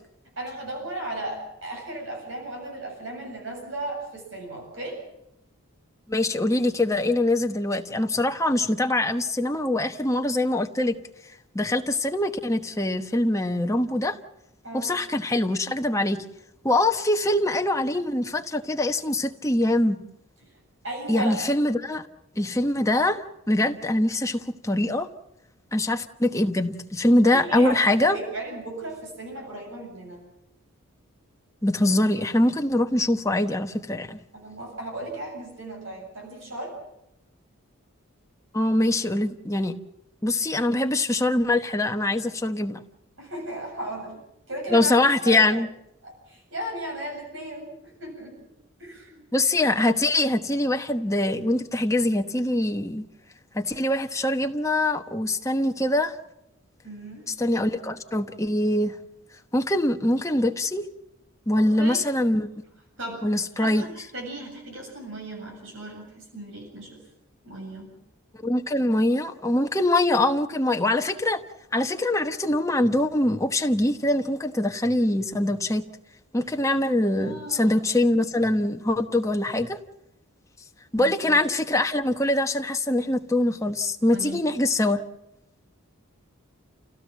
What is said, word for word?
انا هدور على اخر الافلام واجمل الافلام اللي نازله في السينما. اوكي. ماشي، قولي لي كده ايه اللي نازل دلوقتي. انا بصراحة مش متابعة قوي السينما. هو اخر مرة زي ما قلت لك دخلت السينما كانت في فيلم رامبو ده، اه. وبصراحة كان حلو مش هكدب عليكي. واه في فيلم قالوا عليه من فترة كده اسمه ست ايام. يعني ايوه. الفيلم ده الفيلم ده بجد انا نفسي اشوفه بطريقة. انا مش عارفة اقول لك ايه بجد. الفيلم ده اول بيتعرض حاجة. بيتعرض بكره في السينما القريبه مننا. بتهزري؟ احنا ممكن نروح نشوفه عادي على فكرة يعني. انا موافقه، هقول لك احجز لنا. طيب تاخدي فشار؟ اه ماشي، قولي يعني. بصي انا ما بحبش فشار الملح ده، انا عايزة فشار جبنة حاضر. كده كده لو انا سمحت هحجز يعني. لك. يعني انا الاثنين. بصي هاتيلي هاتيلي واحد، وانت بتحجزي هاتيلي هاتيلي واحد فشار جبنة. واستني كده، استني اقول لك اشرب ايه. ممكن ممكن بيبسي، ولا اوكي. مثلا طب ولا حاسه سبرايت. هتحتاجي هتحتاجي اصلا ميه مع الفشار، هتحسي ان ريق نشف. ميه. ممكن ميه، او ممكن ميه اه ممكن ميه. وعلى فكره على فكره انا عرفت ان هم عندهم اوبشن جديد كده انك ممكن تدخلي سندوتشات. ممكن نعمل اه. سندوتشين مثلا هوت دوج ولا حاجه. بقول لك انا عندي فكره احلى من كل ده، عشان حاسه ان احنا تهنا خالص. ما تيجي قولي. نحجز سوا؟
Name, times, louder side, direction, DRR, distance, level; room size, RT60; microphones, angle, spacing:
voice 1, 0.4-5.0 14.6-15.0 20.8-21.4 27.2-30.2 34.3-36.8 43.2-44.2 44.5-44.9 45.2-45.5 46.0-47.7 48.0-48.4 48.8-49.2 56.8-57.3 61.5-62.0 63.0-63.2 63.6-67.0 67.4-67.9 77.2-77.8 80.9-81.4 84.1-84.4, right 1 dB, 60° right, 0 dB, 7.6 m, -35 dB
voice 2, 6.1-10.9 11.5-14.2 14.7-16.2 16.6-20.0 21.1-22.0 22.4-25.1 25.7-28.2 31.6-34.2 38.5-39.7 40.2-42.8 44.7-45.7 49.3-53.0 53.5-56.2 57.4-58.9 59.5-60.8 61.5-62.5 63.2-63.8 68.4-71.4 71.7-75.8 76.3-79.8 80.9-85.0, left 1 dB, 15° left, 5 dB, 1.1 m, -23 dB
29.0 x 16.5 x 7.5 m, 0.85 s
head